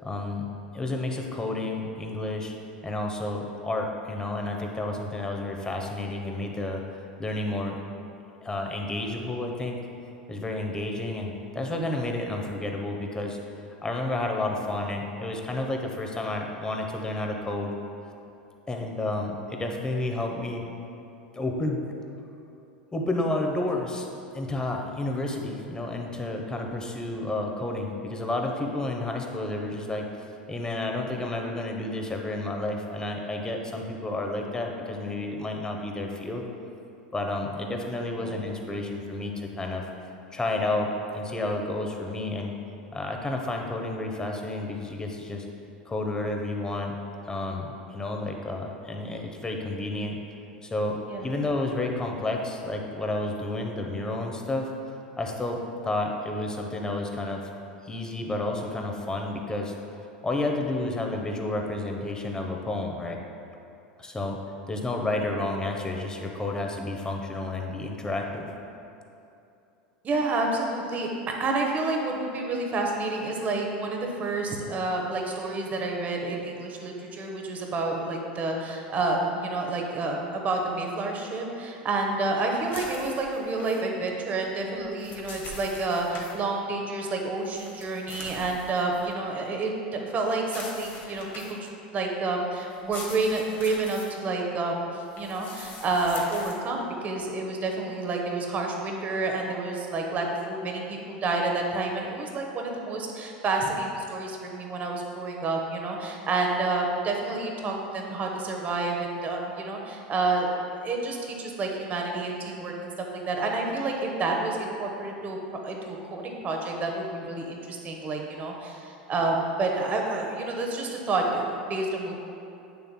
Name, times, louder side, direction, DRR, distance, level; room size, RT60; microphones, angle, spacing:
voice 1, 0.0-2.5 2.8-7.8 8.4-9.8 10.3-13.4 13.8-17.8 18.7-20.6 21.3-21.8 22.9-30.1 30.5-36.4 37.1-39.8 40.3-40.9 41.1-42.5 42.9-45.5 45.8-46.9 47.2-50.2 50.6-54.7 55.2-57.5 57.8-59.7 60.2-63.2 64.0-64.4 64.7-68.5, left 2 dB, 15° left, 2 dB, 0.9 m, -31 dB
voice 2, 70.0-122.1, right 2 dB, 35° right, 1 dB, 1.0 m, -29 dB
sound 1, 82.7-83.8 84.8-86.4 87.6-89.1 90.4-91.7 92.7-94.1 95.1-96.6, left 3 dB, 40° left, 1.2 m, -42 dB
8.2 x 6.9 x 2.2 m, 2.8 s
hypercardioid pair, 90°, 5 cm